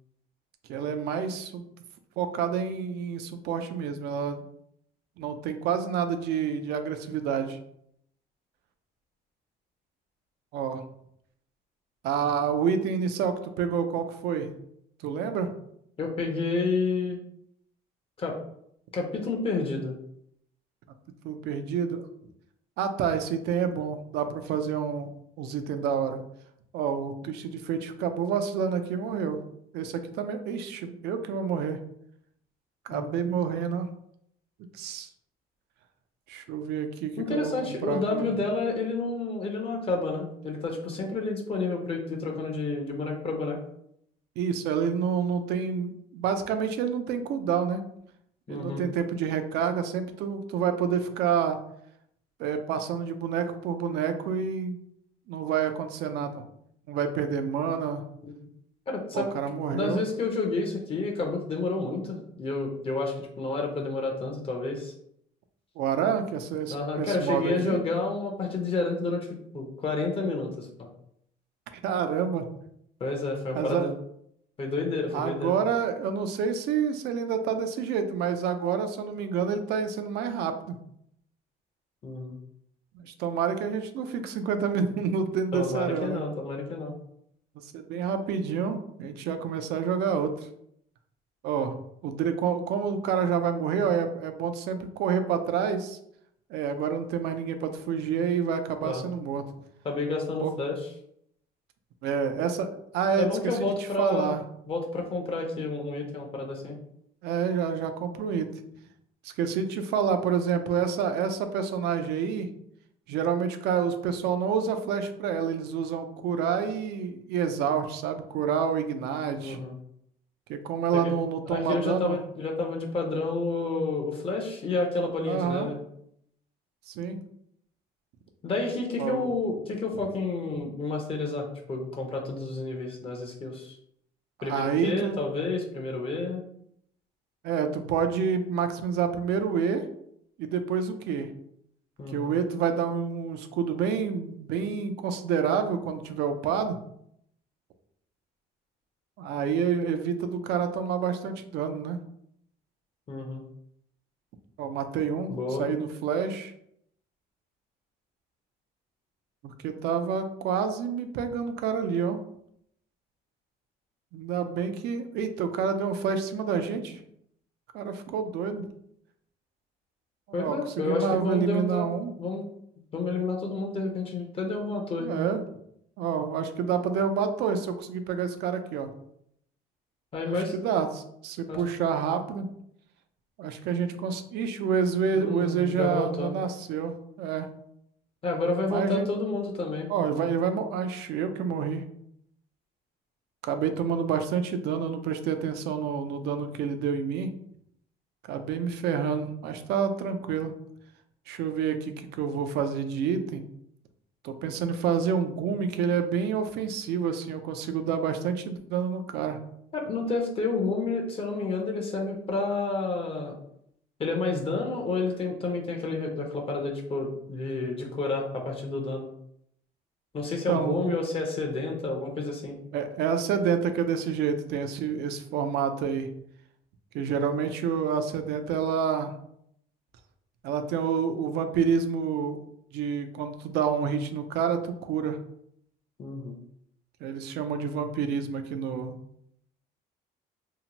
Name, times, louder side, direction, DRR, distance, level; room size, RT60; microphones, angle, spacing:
voice 1, 0.7-1.6 2.2-4.4 5.2-7.6 10.5-10.8 12.0-14.5 15.0-15.5 21.2-22.0 22.8-25.1 25.4-26.2 26.7-29.4 29.7-31.8 32.9-33.9 34.7-35.1 36.3-38.3 44.4-47.8 48.5-51.6 52.4-54.8 55.3-56.4 56.9-58.0 59.1-60.0 65.8-67.8 71.8-72.5 73.5-73.9 75.1-80.8 82.9-86.2 87.6-90.5 91.4-91.7 92.0-96.0 96.5-99.4 100.4-100.5 102.0-104.4 107.2-108.5 109.2-112.5 113.1-119.6 120.5-122.2 125.3-125.7 126.9-127.2 129.0-129.3 134.4-135.2 137.4-139.8 140.4-141.3 142.1-146.8 149.2-152.0 154.6-155.3 155.6-156.5 159.4-162.2 164.1-167.0 167.7-168.7 170.3-172.1 175.0-175.4 176.0-178.9 180.3-182.5 183.4-187.5 188.7-189.1 189.9-191.8 193.4-197.3 198.3-200.5 201.3-203.4 204.2-209.4 220.5-221.0 222.7-226.1 226.9-229.1 230.4-232.4 232.7-235.2 237.0-239.0, right 7 dB, 80° right, 8 dB, 0.4 m, -28 dB
voice 2, 16.0-17.2 18.2-18.3 18.9-19.9 32.9-33.1 37.2-43.6 48.5-48.9 58.9-59.3 59.7-64.9 66.7-69.3 69.5-70.9 73.0-73.9 74.6-75.6 82.0-82.4 85.5-86.9 98.8-99.0 99.8-100.8 103.2-104.4 104.7-106.8 119.4-119.7 120.9-121.1 121.5-125.8 128.4-133.8 134.4-136.4 142.0-142.3 153.1-153.4 155.3-155.7 170.3-171.8 172.2-172.5 172.9-175.2 180.1-180.5 181.5-181.6 185.1-186.4 188.2-189.9 209.7-213.3 214.0-219.1 220.1-222.6 236.0-236.4, left 3 dB, 35° left, 1 dB, 0.5 m, -30 dB
2.7 x 2.1 x 2.9 m, 0.72 s
cardioid pair, 110°, 17 cm